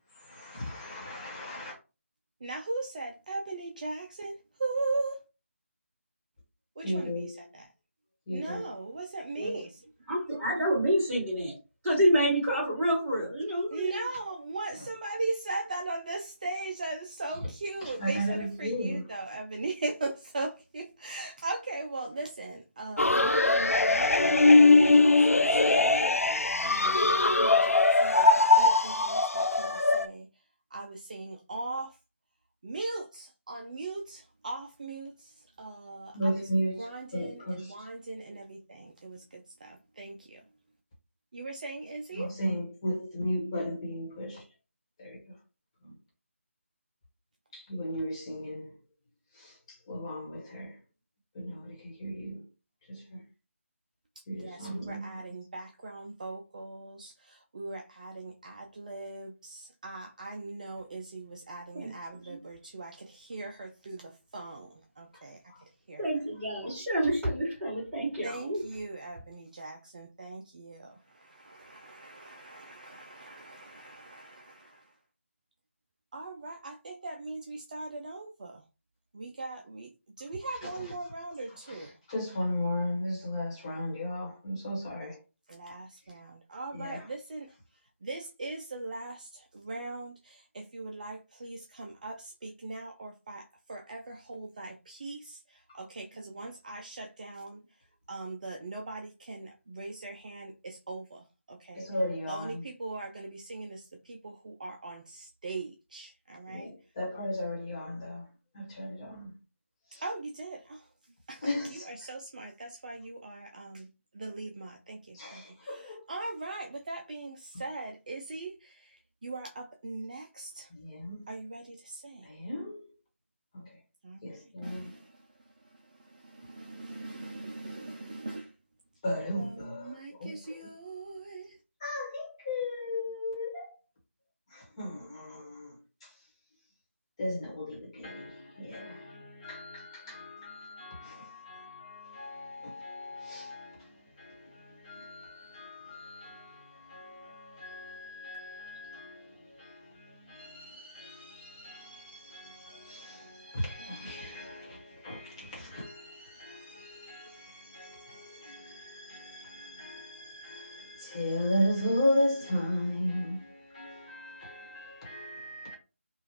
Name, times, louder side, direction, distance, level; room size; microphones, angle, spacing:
voice 1, 0.2-1.7 6.8-7.4 8.3-8.6 18.0-19.0 36.1-37.7 42.1-44.4 45.0-45.3 45.8-45.9 47.5-48.7 49.3-50.7 51.3-52.4 52.9-53.2 54.3-55.1 81.7-85.2 86.7-87.0 101.7-102.6 106.5-108.3 108.5-109.3 109.9-110.0 111.4-111.9 115.1-116.0 120.8-121.2 122.2-122.9 123.5-123.7 124.2-124.9 129.0-130.6 131.8-133.7 134.5-135.8 136.0-136.1 137.2-165.8, equal, 25° left, 1.3 m, -35 dB
voice 2, 2.4-5.2 6.8-7.7 8.3-9.8 13.7-30.3 30.7-32.0 32.6-36.5 36.8-40.4 41.3-42.3 54.2-65.4 65.9-66.0 68.2-74.9 76.1-78.6 79.1-79.9 80.2-82.0 85.5-87.5 88.0-97.6 98.1-101.9 102.3-106.7 110.0-110.9 111.3-113.9 114.1-120.7 121.3-122.3 124.0-125.3 125.7-128.5 129.4-131.6, right 2 dB, 35° right, 0.4 m, -39 dB
voice 3, 10.1-11.5 11.8-14.1 61.7-61.9 62.2-62.4 66.0-68.6, equal, 10° right, 2.0 m, -28 dB
sound 1, 23.0-30.1, left 2 dB, 90° left, 0.4 m, -21 dB
3.6 x 2.4 x 2.9 m
figure-of-eight pair, 160°, 8 cm